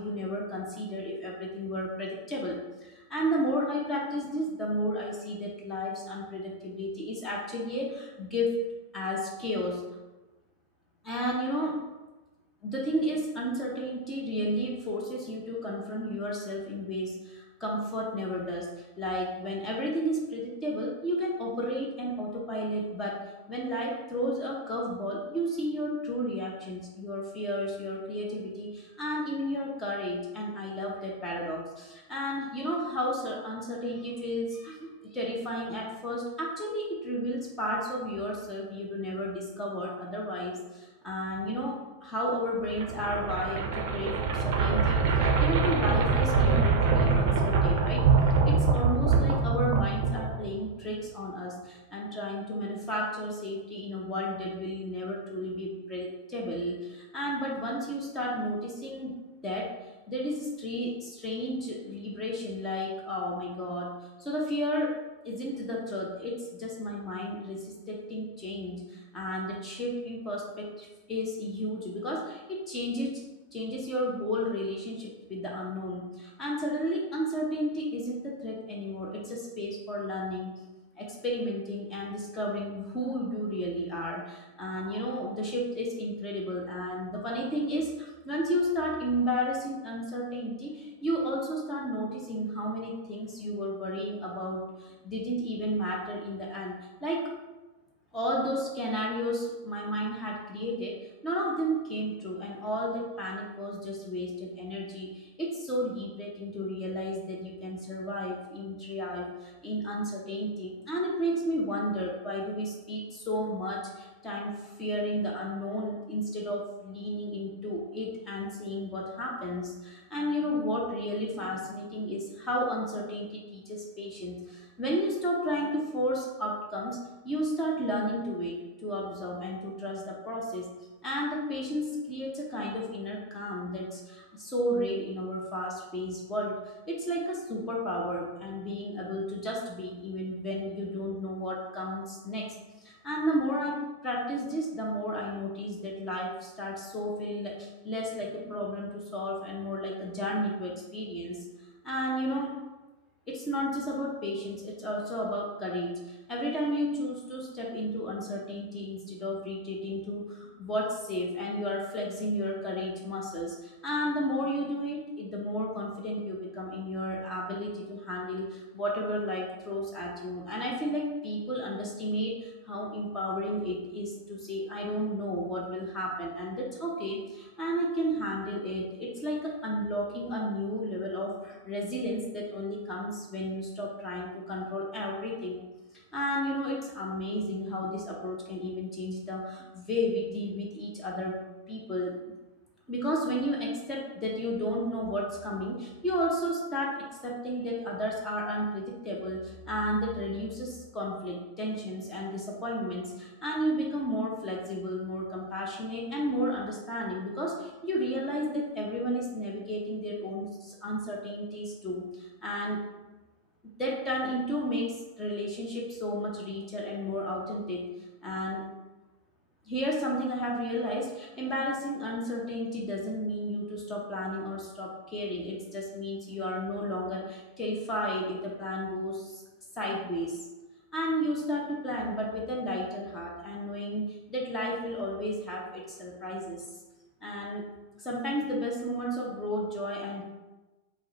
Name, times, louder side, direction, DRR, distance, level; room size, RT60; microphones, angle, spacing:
voice 1, 0.0-8.6 8.9-9.9 11.0-11.8 12.6-23.2 23.5-48.0 48.4-59.2 59.4-59.7 60.1-65.0 65.2-73.2 73.5-80.5 81.0-97.3 98.1-101.0 101.2-128.6 128.8-130.7 131.0-142.5 142.8-151.4 151.8-152.5 153.3-185.7 185.9-191.4 191.7-192.2 192.9-212.8 213.8-217.9 218.2-218.7 219.7-229.4 229.8-230.4 230.9-236.6 237.2-237.7 238.0-240.2, equal, 15° left, -3 dB, 0.8 m, -33 dB
sound 1, 42.6-50.7, right 4 dB, 50° right, 0.5 m, -24 dB
4.6 x 2.1 x 4.1 m, 1.1 s
figure-of-eight pair, 90°, 0 cm